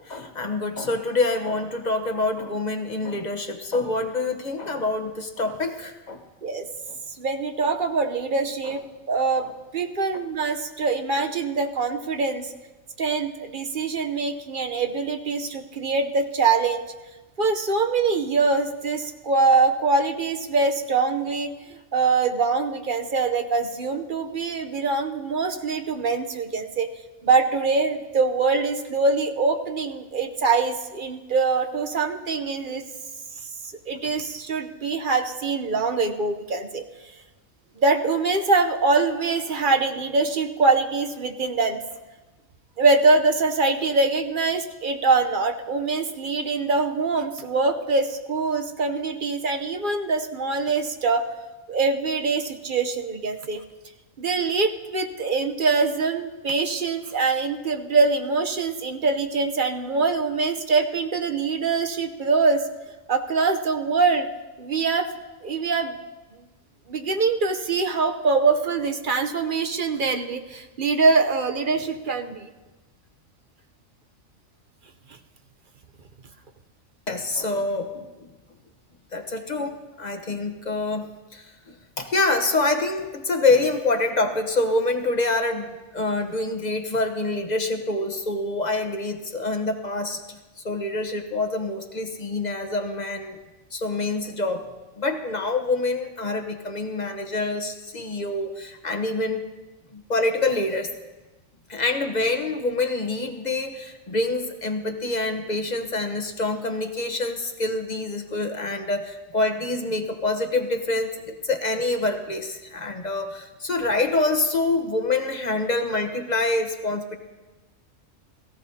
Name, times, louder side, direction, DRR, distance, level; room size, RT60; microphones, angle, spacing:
voice 1, 0.1-6.2 6.9-7.0 8.6-8.7 9.4-9.5 77.1-78.3 79.1-90.4 90.6-93.4 93.7-94.6 95.0-99.4 99.9-100.9 101.7-117.2, left 2 dB, 35° left, 5 dB, 1.1 m, -26 dB
voice 2, 7.2-12.5 13.0-16.9 17.4-26.9 27.2-32.8 33.4-33.5 33.9-36.8 37.8-41.8 42.8-51.4 51.7-53.6 54.2-62.6 63.1-64.3 64.6-65.1 65.4-66.0 66.9-72.5, right 4 dB, 45° right, 6 dB, 0.9 m, -23 dB
21.5 x 15.0 x 2.8 m, 1.1 s
omnidirectional pair, 1.4 m